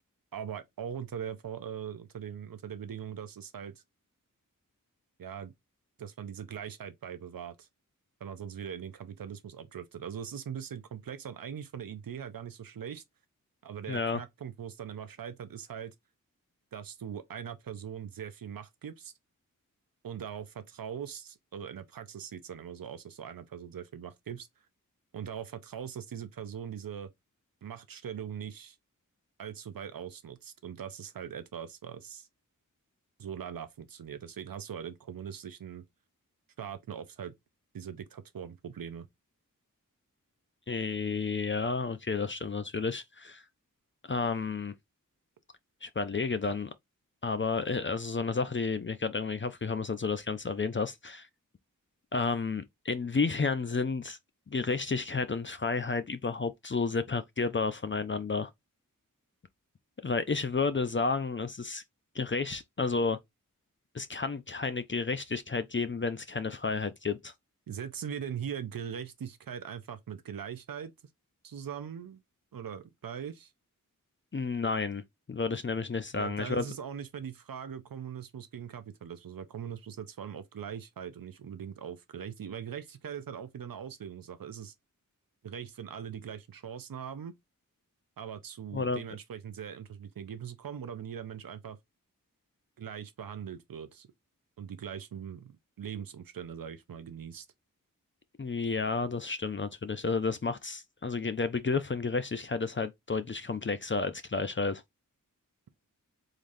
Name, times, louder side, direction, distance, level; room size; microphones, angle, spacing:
voice 1, 0.3-3.7 5.2-5.5 6.0-7.7 8.2-13.0 13.6-15.9 16.7-19.1 20.0-24.5 25.1-27.1 27.6-28.8 29.4-32.3 33.2-35.8 36.6-37.3 37.7-39.1 67.7-70.9 71.4-72.2 72.5-73.5 76.1-84.7 85.4-87.3 88.2-91.8 92.8-94.1 94.6-97.5, right 8 dB, 90° right, 0.6 m, -41 dB
voice 2, 13.9-14.2 40.7-43.4 44.1-44.7 45.8-46.7 47.2-51.3 52.1-54.2 54.5-58.5 60.0-61.8 62.1-63.2 63.9-67.3 74.3-75.0 75.3-76.6 88.7-89.0 98.4-104.8, left 4 dB, 35° left, 0.5 m, -31 dB
3.8 x 3.3 x 2.6 m
wide cardioid pair, 45°, 33 cm